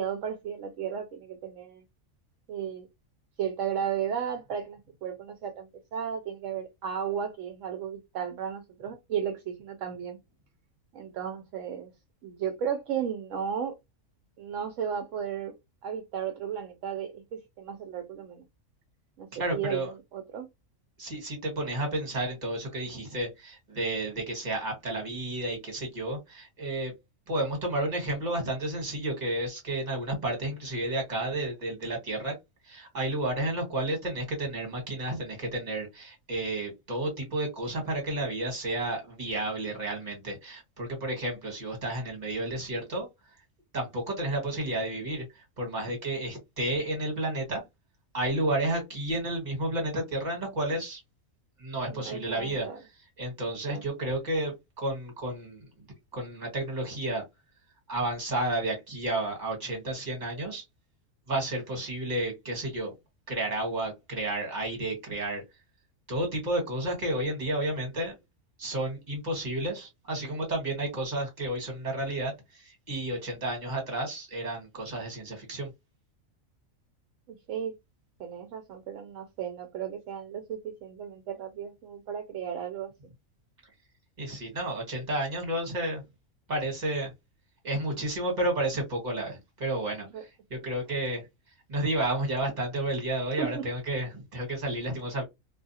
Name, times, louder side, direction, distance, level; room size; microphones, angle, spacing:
voice 1, 0.0-1.8 2.5-2.9 3.4-10.2 10.9-11.9 12.2-13.7 14.4-15.5 15.8-18.4 19.2-20.5 51.9-52.8 53.7-53.8 77.5-77.7 78.2-82.9 90.1-90.2 93.4-93.6, right 8 dB, 70° right, 0.9 m, -34 dB
voice 2, 19.4-19.9 21.0-26.9 27.3-32.3 32.6-43.1 43.7-45.2 45.6-47.6 48.1-51.0 51.6-52.7 53.2-55.6 56.1-57.2 57.9-60.6 61.3-62.9 63.3-65.4 66.1-68.1 68.6-75.7 84.2-86.0 86.5-87.1 87.6-91.2 91.7-95.2, right 1 dB, 35° right, 1.5 m, -31 dB
2.6 x 2.3 x 2.7 m
omnidirectional pair, 1.4 m